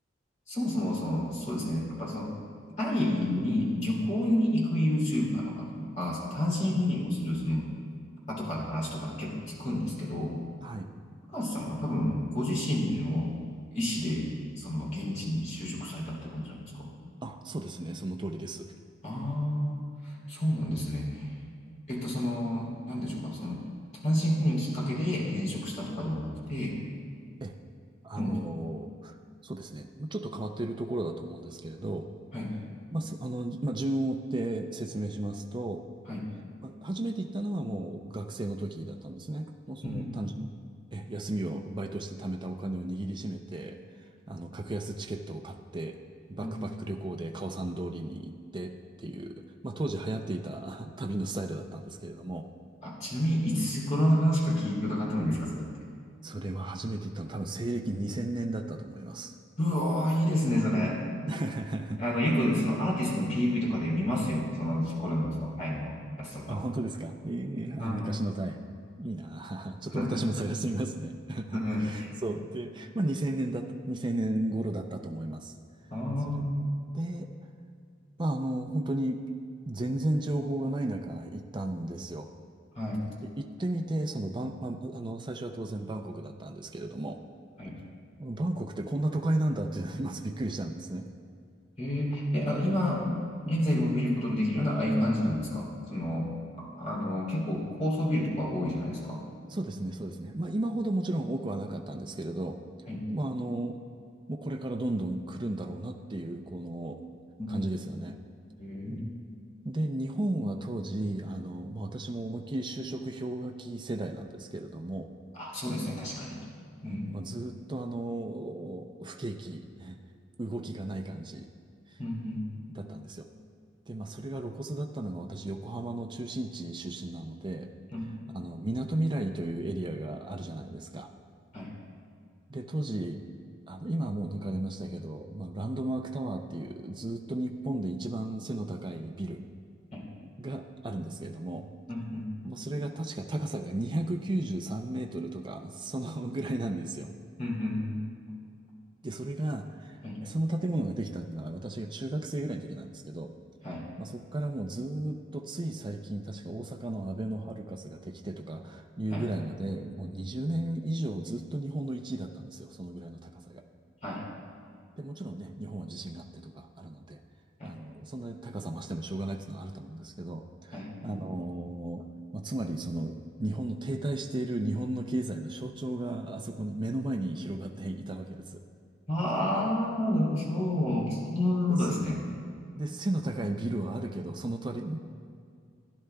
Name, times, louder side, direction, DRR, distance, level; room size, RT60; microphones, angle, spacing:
voice 1, 0.5-2.3 2.8-5.7 6.0-7.7 8.3-10.4 11.3-13.3 13.7-14.3 14.6-16.9 19.0-21.3 21.9-23.7 24.0-26.8 28.2-28.4 32.3-32.6 36.1-36.3 39.8-40.2 46.4-46.7 52.8-55.7 59.6-61.0 62.0-66.6 67.8-68.1 69.9-70.2 71.5-72.1 75.9-76.5 82.7-83.0 87.6-87.7 91.8-99.2 102.9-103.1 107.4-107.6 108.6-109.1 115.4-116.4 116.8-117.1 122.0-122.5 127.9-128.0 131.5-131.7 139.9-140.0 141.9-142.3 147.4-148.0 150.0-150.2 153.6-153.8 159.1-159.2 164.0-164.3 167.6-167.7 170.7-170.9 179.1-182.2, left 1 dB, 40° left, -5 dB, 2.9 m, -29 dB
voice 2, 17.2-18.7 27.4-27.5 28.0-29.2 29.4-32.1 32.9-35.8 36.6-40.5 40.9-43.8 44.3-46.0 46.3-52.4 56.2-59.3 61.3-62.0 66.5-68.6 69.0-75.5 76.3-76.4 76.9-77.3 78.2-79.2 79.7-82.3 83.4-87.2 88.2-91.1 99.5-102.6 103.1-103.8 104.3-107.0 107.5-108.2 108.9-109.0 109.6-115.1 116.9-120.0 120.4-121.4 121.9-122.0 122.7-123.3 123.9-127.7 128.0-131.1 132.5-133.2 133.7-139.4 140.4-141.7 142.4-147.1 149.0-153.3 154.0-163.6 165.0-167.2 167.6-172.1 172.3-178.6 181.7-181.9 182.7-185.0, right 1 dB, 25° right, 3 dB, 0.5 m, -34 dB
16.0 x 11.0 x 2.3 m, 2.3 s
head